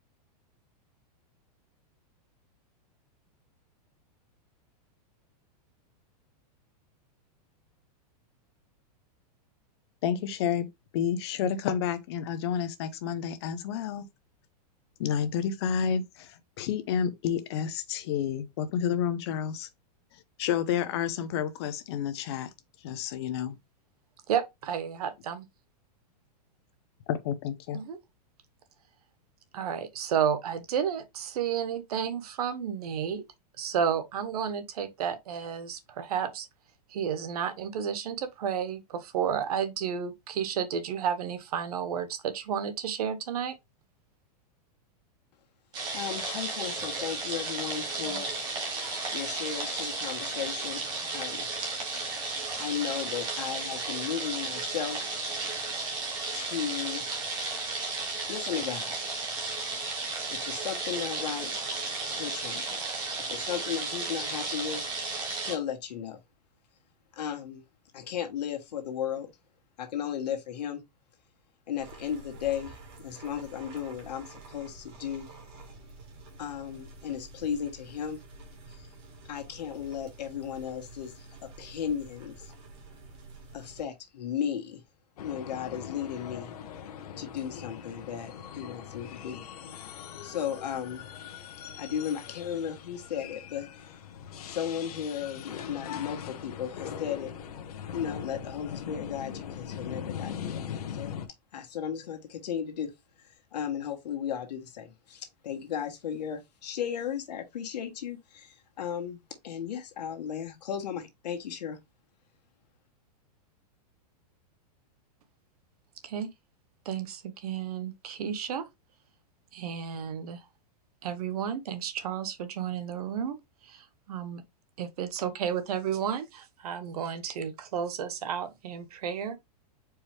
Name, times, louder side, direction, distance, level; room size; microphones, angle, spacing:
voice 1, 10.0-10.7 10.9-14.1 15.0-19.7 20.4-22.5 22.8-23.6 27.1-27.8, left 8 dB, 40° left, 0.7 m, -30 dB
voice 2, 24.3-25.4 27.7-28.0 29.5-33.2 33.6-36.5 36.9-43.5 116.0-116.3 116.8-118.7 119.5-120.4 121.0-123.4 123.7-124.4 124.8-129.4, right 8 dB, 65° right, 1.0 m, -32 dB
sound 1, 45.7-65.6, right 3 dB, 20° right, 1.2 m, -34 dB
voice 3, 45.9-48.3 49.1-51.5 52.6-55.2 56.3-57.2 57.9-59.0 60.3-61.6 62.1-62.8 63.3-64.8 65.4-66.2 67.1-67.6 67.9-69.3 69.8-70.8 71.7-75.3 76.4-78.2 78.8-78.9 79.3-82.5 83.5-84.8 85.2-86.5 87.2-89.4 90.2-91.0 91.8-93.7 94.5-97.3 97.9-101.1 101.5-102.9 103.5-111.8, left 8 dB, 90° left, 1.4 m, -35 dB
sound 2, 71.8-83.8, right 3 dB, 45° right, 1.9 m, -49 dB
sound 3, 85.2-101.3, left 8 dB, 65° left, 1.0 m, -41 dB
4.6 x 3.1 x 3.3 m
supercardioid pair, 170°, 21 cm